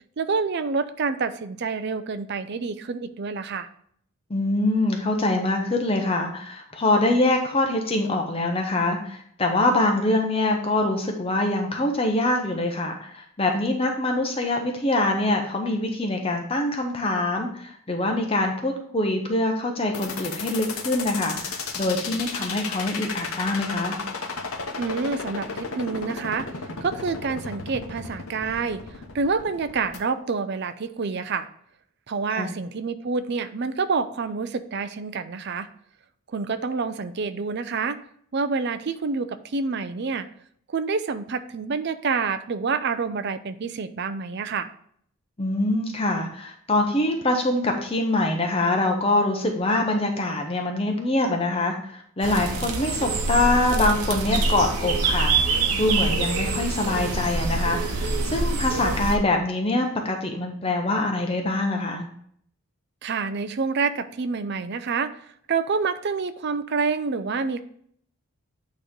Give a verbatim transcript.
แล้วก็ยังลดการตัดสินใจเร็วเกินไปได้ดีขึ้นอีกด้วยล่ะค่ะ อืมเข้าใจมากขึ้นเลยค่ะพอได้แยกข้อเท็จจริงออกแล้วนะคะแต่ว่าบางเรื่องเนี่ยก็รู้สึกว่ายังเข้าใจยากอยู่เลยค่ะแบบนี้นักมนุษยวิทยาเนี่ยเขามีวิธีในการตั้งคำถามหรือว่ามีการพูดคุยเพื่อเข้าใจคนอื่นให้ลึกขึ้นนะคะโดยที่ไม่ทำให้เขาอึดอัดบ้างไหมคะอืมสำหรับเทคนิคนึงนะคะก็คือการสังเกตภาษากายหรือว่าบรรยากาศรอบตัวเวลาที่คุยอะค่ะเพราะว่าสิ่งค่ะที่ไม่พูดเนี่ยมันก็บอกความรู้สึกได้เช่นกันนะคะคุณก็ต้องลองสังเกตดูนะคะว่าเวลาที่คุณอยู่กับทีมใหม่เนี่ยคุณได้สัมผัสถึงบรรยากาศหรือว่าอารมณ์อะไรเป็นพิเศษบ้างไหมอะค่ะ อืมค่ะตอนที่ประชุมกับทีมใหม่นะคะเราก็รู้สึกว่าบรรยากาศเนี่ยมันเงียบๆอะนะคะหลายๆคนไม่สบตาบางคนเนี่ยกอดอกค่ะดูเหมือนยังไม่ค่อยสบายใจอะนะคะซึ่งภาษากายแบบนี้เนี่ยปกติมันแปลว่าอะไรได้บ้างอะคะค่ะในช่วงแรกกับทีมใหม่ๆนะคะเราก็มักจะมีความเกรงหรือว่ามี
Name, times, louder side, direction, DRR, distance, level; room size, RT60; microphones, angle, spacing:
voice 1, 0.2-3.7 24.8-26.5 26.8-28.8 29.1-31.5 32.1-35.7 36.3-38.0 38.3-40.3 40.7-44.7 63.0-65.2 65.5-67.6, right 4 dB, 50° right, 11 dB, 0.4 m, -27 dB
voice 2, 4.3-24.0 32.3-32.5 45.4-62.1, left 2 dB, 25° left, 3 dB, 0.7 m, -24 dB
sound 1, 19.9-30.0, left 4 dB, 70° left, 0.9 m, -33 dB
sound 2, 52.2-59.2, right 3 dB, 90° right, 0.9 m, -25 dB
8.6 x 3.1 x 5.1 m, 0.64 s
head